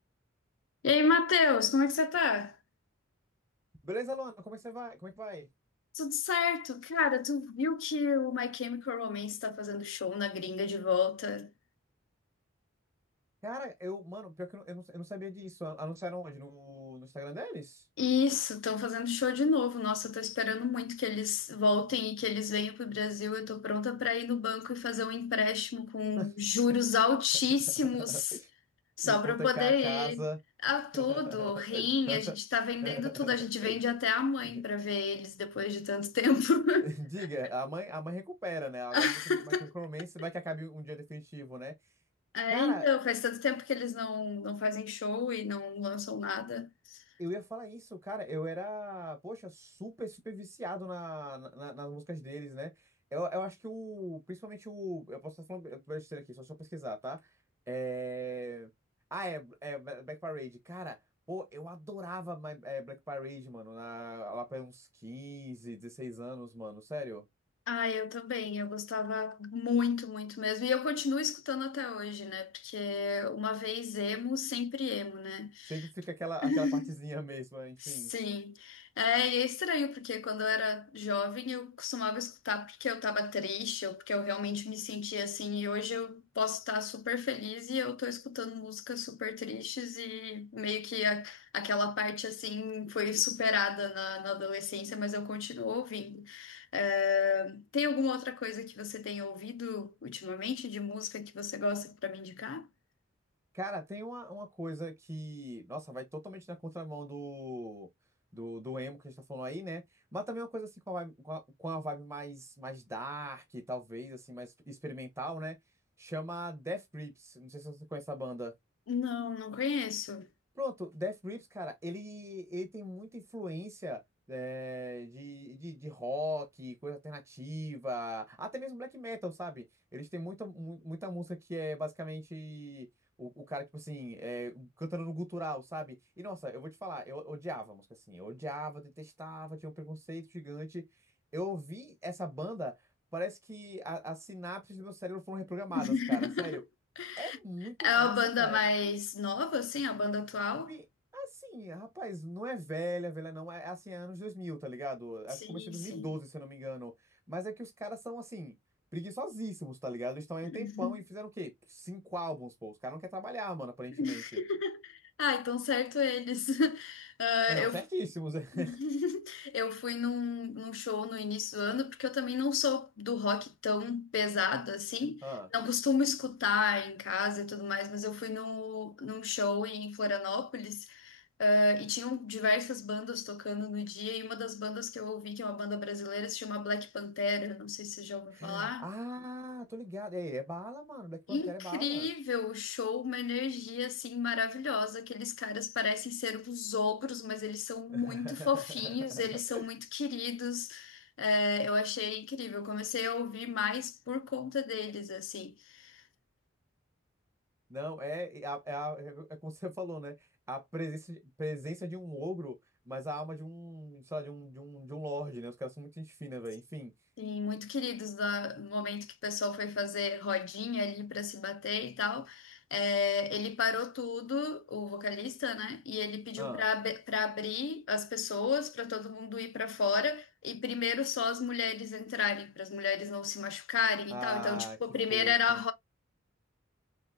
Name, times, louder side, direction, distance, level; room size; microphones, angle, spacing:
voice 1, 0.8-2.6 5.9-11.5 18.0-28.4 29.0-30.2 30.6-36.9 37.2-37.3 38.9-39.7 42.3-47.0 67.7-75.8 76.4-76.8 77.8-102.7 118.9-120.3 145.7-146.6 147.0-147.4 147.8-150.7 155.4-156.1 160.5-161.0 164.0-167.8 168.5-175.2 175.5-188.9 191.3-206.0 217.2-235.7, left 5 dB, 75° left, 0.4 m, -32 dB
voice 2, 3.8-5.5 13.4-17.8 26.1-26.3 28.1-28.5 29.0-30.4 30.9-32.3 32.8-33.3 33.6-33.8 34.5-34.6 36.8-39.2 39.7-41.7 42.5-42.9 47.2-52.7 53.1-57.2 57.7-58.7 59.1-61.0 61.3-67.2 75.7-78.1 103.5-107.9 108.3-109.8 110.1-115.6 116.0-118.5 120.5-124.0 124.3-129.6 129.9-132.9 133.2-140.8 141.3-142.8 143.1-146.6 147.2-148.6 150.7-150.8 151.1-156.9 157.3-158.5 158.9-164.4 167.5-168.8 175.2-175.5 188.3-192.1 197.9-199.2 199.5-199.7 207.7-210.1 210.5-212.6 212.9-216.9 226.4-226.6 234.1-234.8 235.1-235.6, equal, 15° right, 0.7 m, -40 dB
3.3 x 2.5 x 2.5 m
head